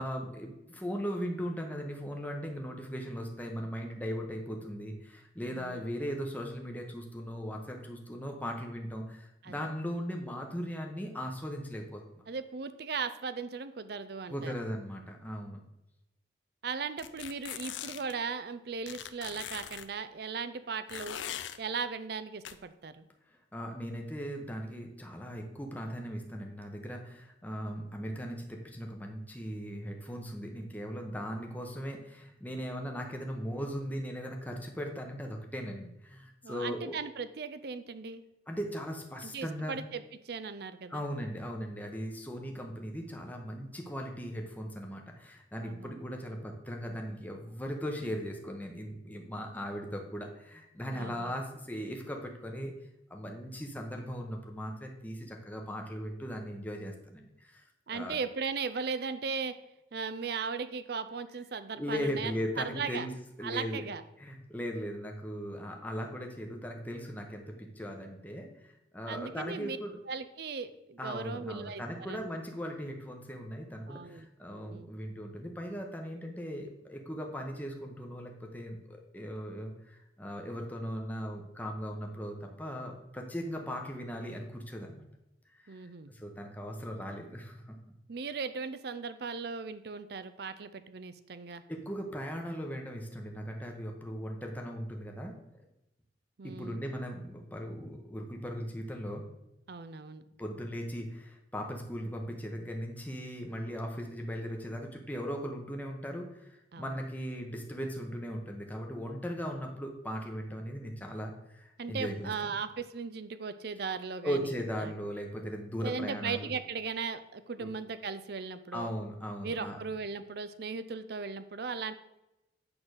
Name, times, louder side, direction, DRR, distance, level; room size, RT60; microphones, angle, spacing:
voice 1, 0.0-12.2 14.3-15.6 23.3-36.9 38.5-39.8 40.9-52.7 53.1-57.6 57.9-58.2 61.7-63.1 63.4-63.8 64.2-70.0 71.0-85.0 85.6-87.8 91.7-95.4 96.4-99.2 100.4-112.3 114.2-116.5 117.6-117.7 118.7-119.8, equal, 10° left, 2 dB, 1.0 m, -38 dB
voice 2, 5.4-5.8 9.4-9.6 12.3-14.5 16.6-21.2 21.6-23.1 36.4-38.2 39.2-41.0 45.6-46.0 50.9-51.3 57.9-59.6 59.9-63.1 63.4-64.0 69.1-69.8 70.1-72.3 73.9-74.3 74.5-74.9 85.7-86.1 88.1-91.6 96.4-96.8 99.7-100.2 106.7-107.0 111.8-114.5 114.8-114.9 115.8-118.9 119.4-121.9, right 5 dB, 60° right, 12 dB, 0.5 m, -37 dB
sound 1, 17.0-18.1 18.9-19.9 20.9-21.6 22.5-22.6, left 10 dB, 85° left, 0.5 m, -40 dB
8.8 x 3.9 x 6.4 m, 0.90 s
head